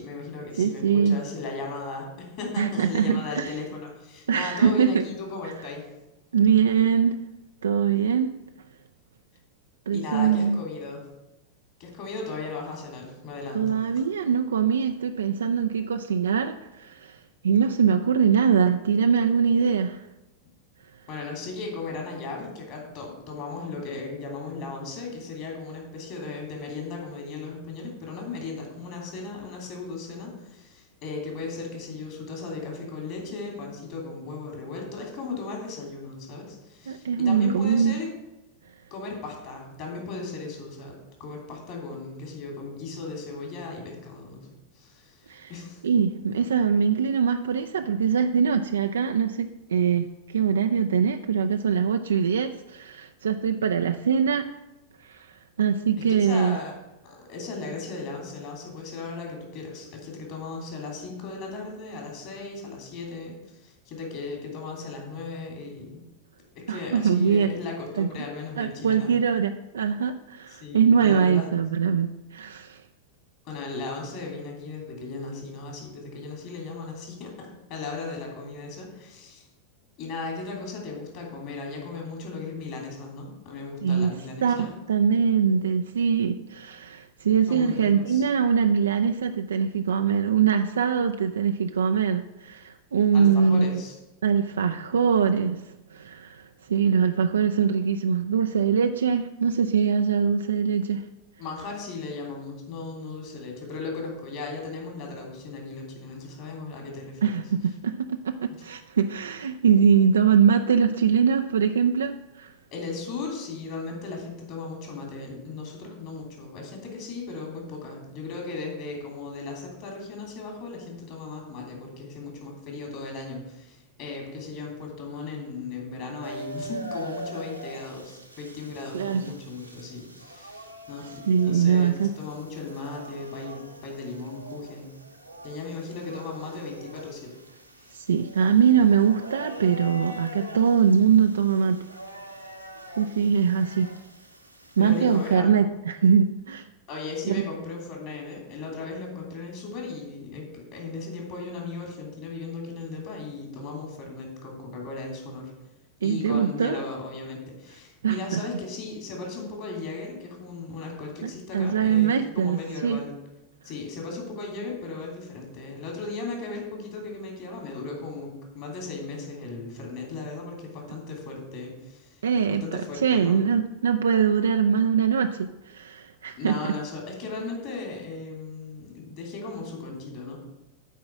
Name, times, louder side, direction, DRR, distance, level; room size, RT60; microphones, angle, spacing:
voice 1, 0.0-5.9 9.9-11.0 11.8-13.8 21.1-38.1 38.9-44.5 44.7-45.8 56.2-56.7 57.0-66.0 66.5-69.2 70.5-71.4 73.4-79.4 80.0-84.7 87.5-88.2 93.1-93.9 101.4-107.4 112.7-134.9 135.4-137.3 137.8-137.9 144.8-145.5 146.9-155.5 156.0-163.1 163.6-172.2 172.5-173.4 176.4-180.4, left 3 dB, 45° left, 0 dB, 3.2 m, -36 dB
voice 2, 0.6-1.2 2.6-3.5 4.3-5.0 6.3-7.2 7.6-8.3 9.9-10.6 13.5-17.2 17.4-20.0 36.9-38.0 45.3-45.5 45.8-54.5 55.1-55.3 55.6-56.6 66.7-67.5 68.0-68.1 68.6-72.8 83.8-84.1 84.4-93.8 94.2-95.6 95.9-101.0 107.2-112.5 128.9-129.2 131.3-132.1 137.9-141.8 143.0-143.9 144.8-146.6 147.3-147.4 156.0-156.8 158.0-158.4 161.2-163.0 172.2-172.6 173.0-176.7, right 7 dB, 70° right, 6 dB, 0.4 m, -22 dB
sound 1, 126.2-145.3, equal, 85° right, 1.0 m, -42 dB
9.0 x 4.8 x 7.5 m, 0.98 s
figure-of-eight pair, 90°, 0 cm